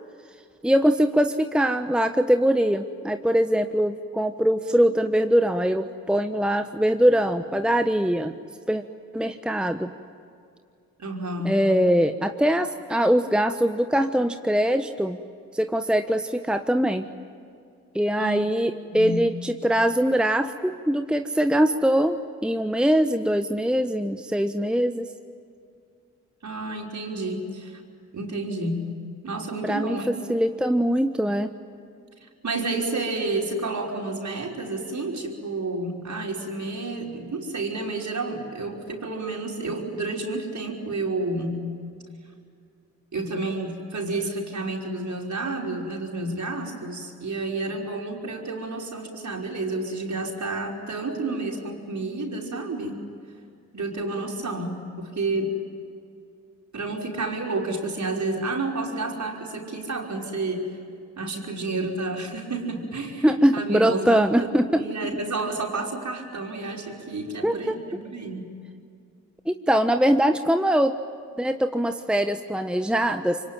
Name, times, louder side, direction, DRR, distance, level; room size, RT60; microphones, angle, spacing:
voice 1, 0.6-8.3 8.7-8.8 9.1-9.9 11.4-15.2 15.5-17.1 17.9-22.2 22.4-25.1 29.6-31.5 63.2-64.8 67.4-67.7 69.5-71.0 71.4-73.4, equal, ahead, 7 dB, 1.3 m, -22 dB
voice 2, 11.0-11.6 18.2-18.5 18.9-19.2 26.4-27.8 28.1-28.9 29.2-30.2 32.2-41.6 43.1-53.0 53.7-55.6 56.7-60.8 61.2-64.1 64.4-68.5, right 2 dB, 50° right, 0 dB, 5.5 m, -30 dB
26.0 x 24.0 x 9.3 m, 2.3 s
hypercardioid pair, 40°, 37 cm